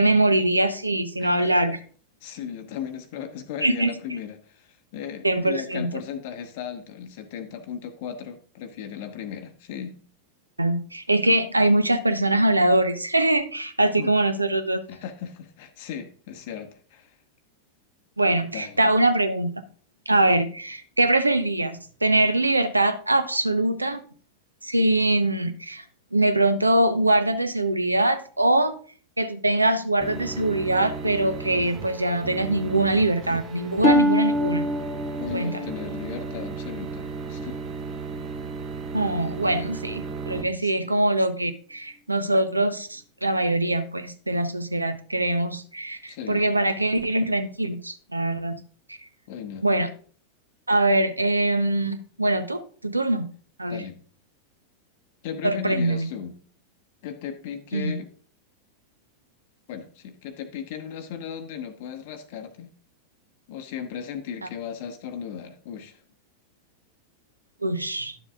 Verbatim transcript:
Me moriría si, si no hablar, Sí, yo también esco- escogería la primera. Eh, cien y por acá el ciento porcentaje está alto, el setenta punto cuatro prefiere la primera. Sí. Es que hay muchas personas habladores, así como nosotros dos. Sí, es cierto. Bueno, te Dale. hago una pregunta. A ver, ¿qué preferirías? ¿Tener libertad absoluta sin de pronto guardas de seguridad o que tú tengas guardas de seguridad pero que pues ya no tengas ninguna libertad? Ninguna, ninguna, ninguna. No, Cuéntame. tener libertad absoluta. Sí. Oh, bueno, sí, creo que sí, es Sí. como lo que nosotros, la mayoría pues de la sociedad queremos, porque Sí. para qué vivir tranquilos, la verdad. Ay, no. Bueno. A ver, em, bueno, tú, tu turno. A ver, Dale. ¿Qué preferirías sorpréndeme. tú? ¿Que te Mm. pique, bueno, sí, que te pique en una zona donde no puedes rascarte? ¿O siempre sentir que Ah, vas a estornudar? Uy, ush.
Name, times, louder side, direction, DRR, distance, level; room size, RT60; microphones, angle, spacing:
voice 1, 0.0-1.8 3.6-3.9 5.2-5.9 10.6-14.8 18.2-19.5 20.1-24.0 24.6-25.8 26.1-28.7 29.2-34.7 35.3-35.6 38.9-48.6 48.9-49.0 49.6-49.9 50.7-53.3 53.6-53.8 55.4-56.1 57.7-58.0 67.6-68.2, right 1 dB, 85° right, 11 dB, 0.6 m, -23 dB
voice 2, 1.2-1.5 2.2-10.0 14.0-14.1 14.9-17.2 18.5-18.9 35.2-37.6 40.6-41.0 46.1-46.5 49.3-49.6 53.7-54.0 55.2-56.4 57.0-58.1 59.7-62.7 63.5-66.0, left 8 dB, 50° left, 8 dB, 0.7 m, -36 dB
sound 1, 30.0-40.4, right 5 dB, 30° right, 1.2 m, -35 dB
Harp, 33.8-37.6 38.1-38.5 39.2-39.3, left 1 dB, 15° left, 0.6 m, -26 dB
11.0 x 7.2 x 2.4 m, 0.42 s
figure-of-eight pair, 90°, 0 cm